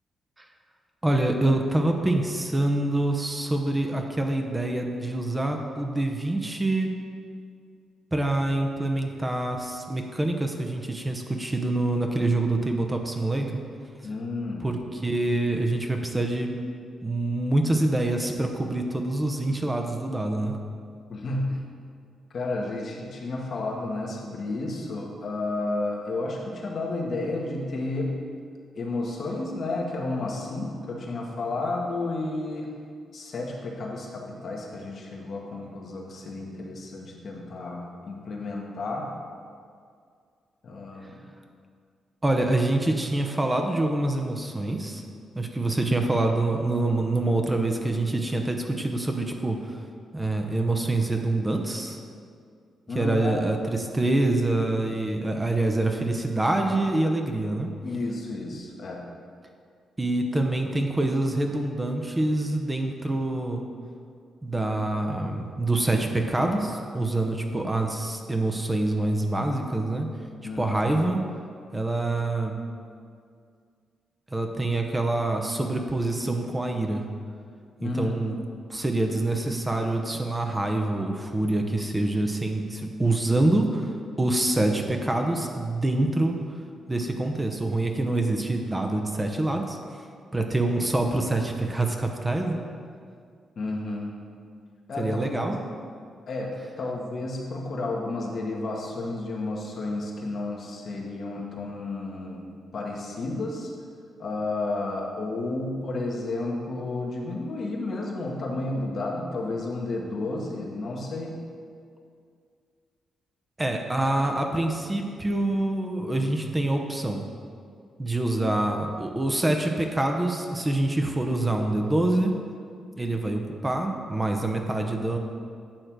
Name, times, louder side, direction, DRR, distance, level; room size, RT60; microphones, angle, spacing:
voice 1, 1.0-6.9 8.1-13.6 14.6-16.6 17.0-20.6 42.2-45.0 45.3-49.6 50.1-52.0 52.9-57.7 60.0-63.6 64.4-70.1 70.6-71.2 71.7-72.6 74.3-77.0 77.8-78.4 78.7-83.9 84.2-86.4 86.9-89.8 90.3-92.6 95.0-95.6 113.6-117.3 118.0-122.3 123.0-125.2, right 2 dB, 20° right, 3 dB, 0.9 m, -26 dB
voice 2, 14.0-14.7 21.1-21.6 22.3-28.2 28.7-32.7 33.1-39.1 40.6-41.2 52.9-53.3 57.8-59.0 70.4-70.8 77.8-78.1 93.6-94.1 94.9-95.6 96.3-102.4 102.7-103.7 104.2-111.4, left 2 dB, 60° left, -1 dB, 1.3 m, -31 dB
8.9 x 3.2 x 6.0 m, 2.2 s
supercardioid pair, 55°, 0 cm